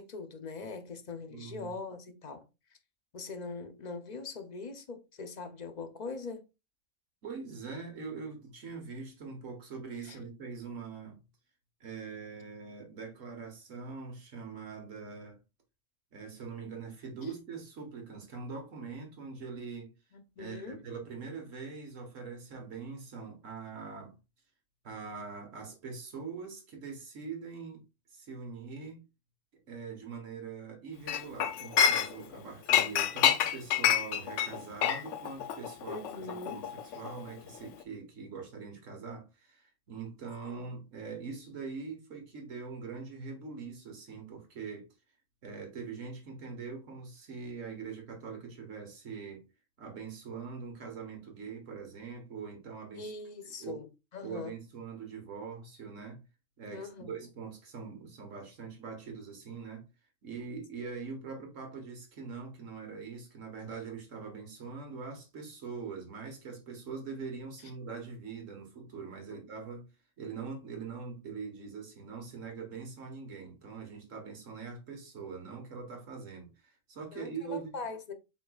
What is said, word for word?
tudo, né? Questão Uhum. religiosa e tal. Você não, não viu sobre isso? Você sabe de alguma coisa? Pois é, eu, eu tinha visto um pouco sobre isso. Ele fez uma é, declaração chamada, é, se eu não me engano, é Fiducia Supplicans, que é um documento onde ele, é, Uhum, pela primeira vez, oferece a bênção a, a, as pessoas que decidem se unir é, de maneira irregular, que no caso abarcaria tanto pessoal recasado quanto pessoal, por exemplo, uhum, homossexual, né, que, se, que, que gostariam de casar. Então, é, isso daí foi que deu um grande rebuliço, assim, porque é, teve gente que entendeu como se a Igreja Católica tivesse abençoando um casamento gay, por exemplo, ou então abenço ou, isso. ou Aham, abençoando o divórcio, né? É, que são dois aham. pontos que são, são bastante batidos assim, né? E, e aí o próprio Papa disse que não, que não era isso, que na verdade ele estava abençoando as pessoas, mas que as pessoas deveriam sim mudar de vida no futuro, mas ele estava ele não, ele não, ele diz assim, não se nega bênção a ninguém. Então a gente está abençoando é a pessoa, não o que ela está fazendo. Só que Não o aí que ela houve, faz, né?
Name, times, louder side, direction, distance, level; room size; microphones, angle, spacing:
voice 1, 0.0-2.4 3.1-6.5 10.0-10.2 20.1-20.8 35.9-36.7 40.5-40.8 52.9-54.5 56.7-57.2 77.1-78.1, left 4 dB, 40° left, 0.7 m, -42 dB
voice 2, 1.3-1.7 7.2-11.2 11.8-15.4 16.1-19.9 20.4-24.2 24.8-27.8 28.1-29.0 29.7-44.9 45.4-49.4 49.8-53.1 53.4-53.8 54.2-56.2 56.6-59.9 60.2-69.9 70.2-77.7, right 5 dB, 85° right, 1.7 m, -43 dB
Chink clink, 31.1-32.4 32.7-37.3 37.6-37.8, left 9 dB, 75° left, 0.9 m, -28 dB
5.1 x 4.4 x 2.3 m
omnidirectional pair, 1.3 m